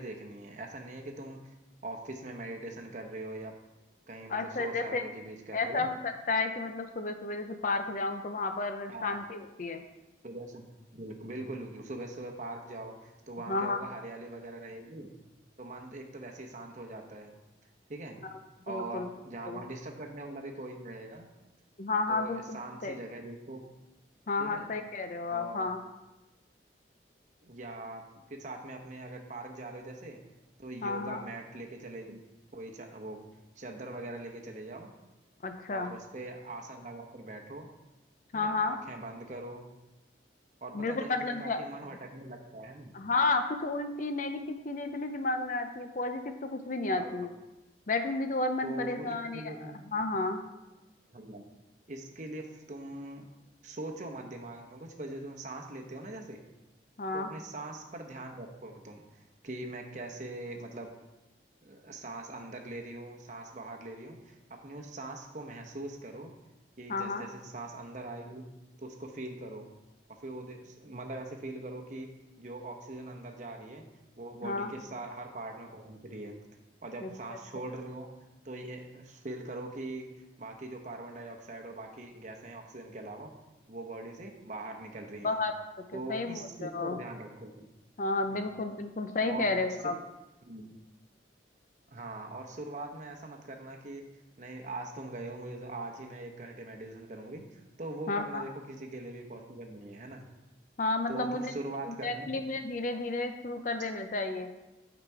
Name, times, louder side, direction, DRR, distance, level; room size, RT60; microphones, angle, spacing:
voice 1, 0.0-1.6 1.8-3.5 4.1-5.9 8.9-9.2 10.2-10.7 10.9-15.1 15.6-17.3 17.9-18.2 18.7-21.3 22.1-23.7 24.4-24.7 25.3-25.7 27.4-30.2 30.6-32.2 32.5-33.2 33.6-34.9 35.7-37.7 38.4-39.6 40.6-43.0 46.9-47.1 48.6-49.8 51.1-51.4 51.9-53.3 53.6-56.4 57.1-60.9 61.6-64.4 64.6-66.3 66.8-68.5 68.8-69.7 70.2-72.1 72.4-73.8 74.2-76.4 76.8-78.1 78.4-80.1 80.4-83.3 83.7-85.4 85.9-87.7 88.3-88.4 89.2-89.5 90.4-90.7 91.9-94.0 94.4-100.2 101.1-102.3, right 2 dB, 40° right, 2 dB, 0.9 m, -42 dB
voice 2, 4.3-5.0 5.5-9.8 13.5-13.8 18.7-19.1 19.5-19.6 21.8-22.6 22.8-23.0 24.3-25.8 30.8-31.2 35.4-35.9 38.3-38.8 40.7-41.6 42.9-47.3 47.9-50.4 57.0-57.3 66.9-67.2 74.4-74.7 77.0-77.1 85.2-85.6 85.9-87.0 88.0-90.0 98.1-98.4 100.8-101.5 101.9-104.5, left 3 dB, 45° left, 7 dB, 0.5 m, -32 dB
8.8 x 4.0 x 4.7 m, 1.0 s
head